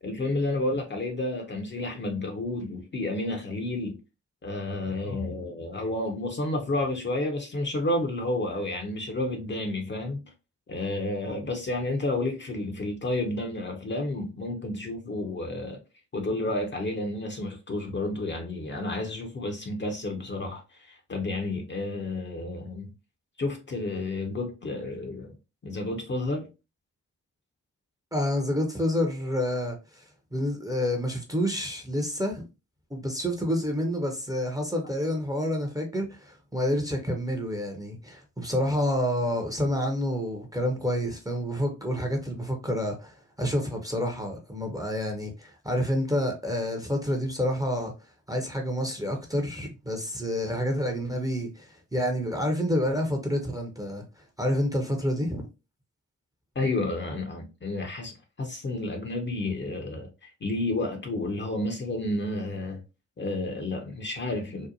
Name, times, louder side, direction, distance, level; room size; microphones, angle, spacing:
voice 1, 0.0-4.0 4.4-10.2 10.7-15.8 16.1-22.9 23.4-25.3 25.6-26.5 56.6-58.1 58.4-62.8 63.2-64.7, left 2 dB, 25° left, 0.7 m, -31 dB
voice 2, 28.1-30.0 30.3-32.5 32.9-47.9 48.3-54.0 54.4-55.5, equal, 10° right, 0.7 m, -28 dB
2.8 x 2.1 x 2.5 m
hypercardioid pair, 40°, 42 cm